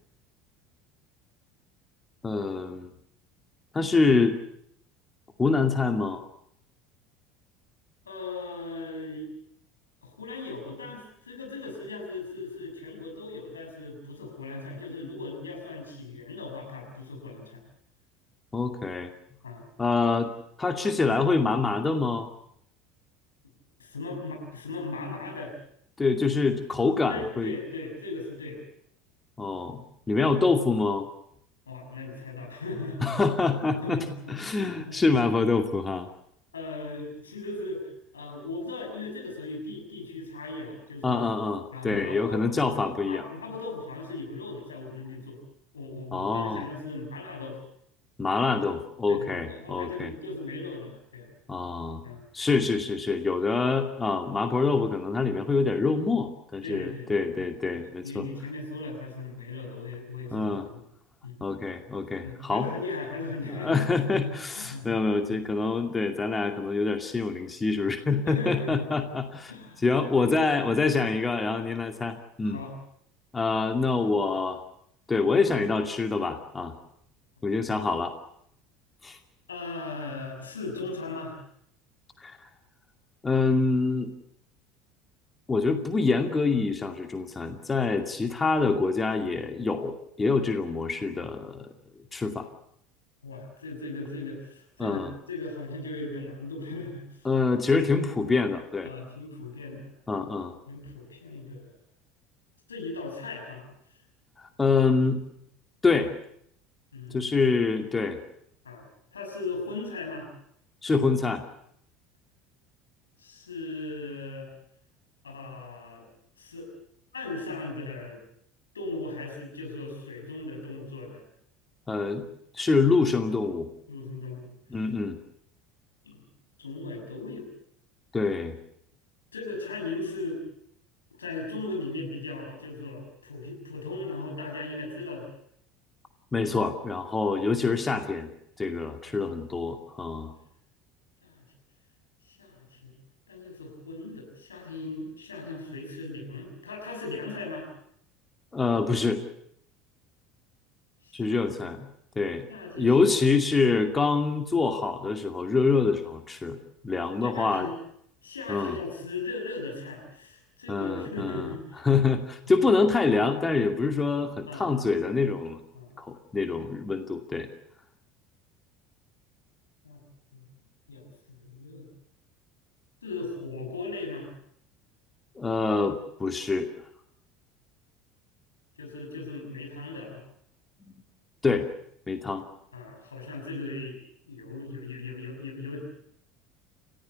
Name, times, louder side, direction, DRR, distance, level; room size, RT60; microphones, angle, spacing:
voice 1, 2.2-2.9 3.7-4.4 5.4-6.2 18.5-19.1 19.8-20.3 20.6-22.3 26.0-27.5 29.4-31.1 33.0-36.1 41.0-43.2 46.1-46.7 48.2-50.1 51.5-52.0 52.3-58.3 60.3-60.7 61.4-62.7 63.5-69.5 69.8-72.6 73.3-74.6 75.1-76.7 77.4-78.1 79.0-79.2 82.2-82.4 83.2-84.1 85.5-91.7 92.1-92.4 94.8-95.1 97.2-98.9 100.1-100.5 104.4-105.2 105.8-106.1 107.1-108.2 110.8-111.4 121.9-122.3 122.5-123.7 124.7-125.2 128.1-128.6 136.3-138.3 138.6-140.3 148.5-149.2 151.1-151.8 152.2-152.5 152.8-156.6 156.8-157.7 158.5-158.8 160.7-161.5 161.8-165.6 166.0-167.5 175.4-176.7 181.4-181.6 182.1-182.4, left 4 dB, 20° left, 5 dB, 2.4 m, -26 dB
voice 2, 8.0-9.3 10.0-17.6 19.4-19.6 23.8-25.5 27.1-28.6 31.7-33.2 33.7-35.0 36.5-41.2 41.7-45.4 45.7-47.6 49.1-51.3 52.0-52.2 56.6-60.8 61.2-61.4 62.2-64.9 65.3-65.4 68.2-68.8 69.5-69.8 70.3-70.4 72.4-72.7 79.5-81.4 87.9-88.0 93.2-97.3 97.8-97.9 98.8-99.9 100.7-101.7 102.7-104.0 106.9-107.4 108.6-108.9 109.1-110.3 113.2-114.5 115.2-116.0 116.4-116.7 117.1-118.2 118.7-121.2 123.9-124.8 126.0-126.3 126.6-127.5 129.3-130.4 131.1-135.3 139.0-139.6 141.2-141.4 142.2-143.0 143.3-147.7 151.0-151.8 152.5-153.1 157.2-157.7 158.2-161.9 162.5-162.6 164.5-164.7 165.7-165.9 169.8-170.0 170.3-170.4 170.9-171.9 173.0-174.3 178.8-180.2 182.7-184.0 184.3-185.8, left 3 dB, 80° left, 2 dB, 6.4 m, -38 dB
29.5 x 15.5 x 8.4 m, 0.71 s
figure-of-eight pair, 70°, 0 cm